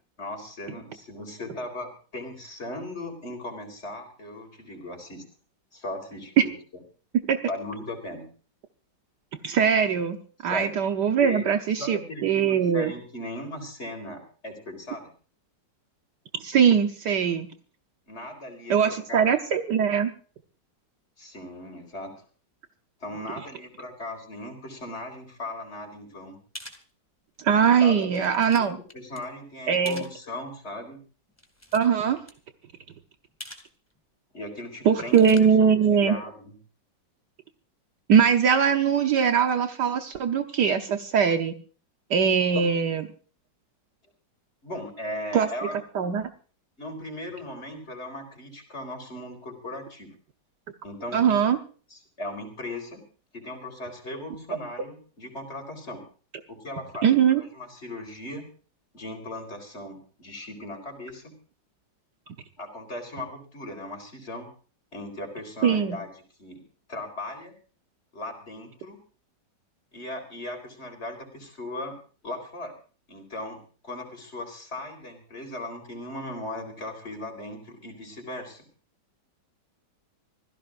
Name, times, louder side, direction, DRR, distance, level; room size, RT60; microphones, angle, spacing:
voice 1, 0.2-5.2 5.7-6.5 7.5-8.3 10.4-10.7 11.2-11.5 11.8-15.1 18.1-19.3 21.2-22.2 23.0-26.4 27.8-28.1 28.9-31.0 34.3-35.7 36.0-36.5 42.5-42.6 44.6-45.8 46.8-50.1 50.8-51.2 51.9-53.0 53.3-56.0 56.5-58.4 58.9-61.3 62.6-64.5 64.9-66.1 66.4-66.6 66.9-67.5 68.1-69.0 69.9-71.9 72.2-72.7 73.1-78.6, left 1 dB, 35° left, 5 dB, 4.3 m, -38 dB
voice 2, 9.4-12.9 16.3-17.5 18.7-20.1 27.4-28.8 29.7-30.0 31.7-32.2 34.8-36.2 38.1-41.5 42.1-43.0 45.3-45.5 45.9-46.3 51.1-51.6 57.0-57.4 65.6-66.0, right 7 dB, 70° right, 6 dB, 1.5 m, -21 dB
sound 1, 26.6-26.8 27.4-27.5 28.0-28.6 28.9-29.2 29.9-30.1 31.3-32.0 32.3-32.4 33.4-33.7 34.0-34.1 34.9-35.4, left 1 dB, 10° left, 2.3 m, -42 dB
25.5 x 16.0 x 2.5 m, 0.39 s
omnidirectional pair, 2.0 m